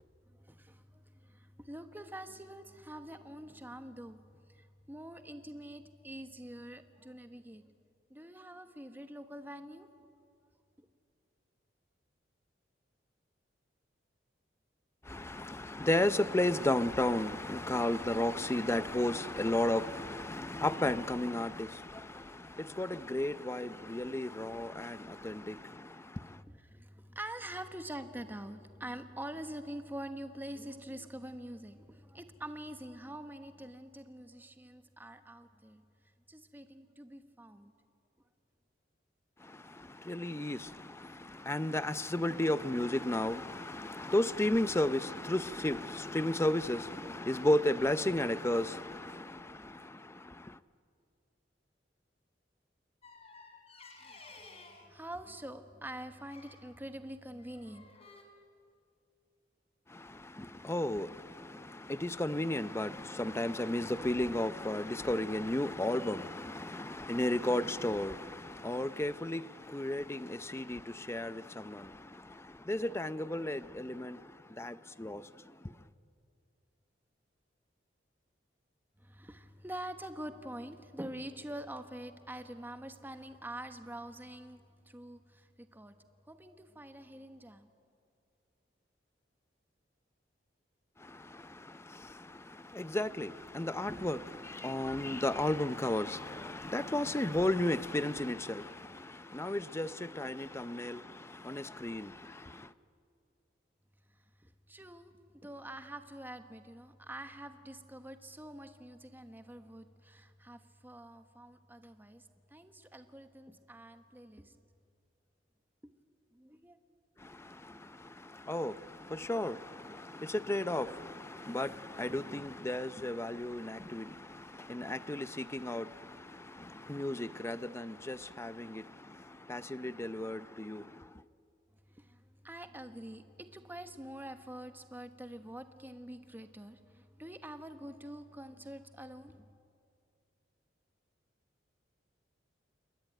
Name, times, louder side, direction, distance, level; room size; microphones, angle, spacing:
voice 1, 0.3-4.2 4.5-7.7 8.1-9.9 10.8-10.9 26.3-35.8 36.3-37.7 54.0-57.9 79.0-85.9 86.3-87.7 104.4-105.1 105.4-114.6 115.8-115.9 116.3-116.8 131.9-139.5, right 1 dB, 10° right, 1.2 m, -46 dB
voice 2, 15.0-26.4 39.4-50.6 59.9-75.7 91.0-102.7 117.2-131.2, left 1 dB, 15° left, 0.6 m, -34 dB
sound 1, 53.0-54.9 56.3-56.7 57.3-58.2, left 3 dB, 35° left, 3.9 m, -54 dB
28.5 x 22.5 x 9.2 m
head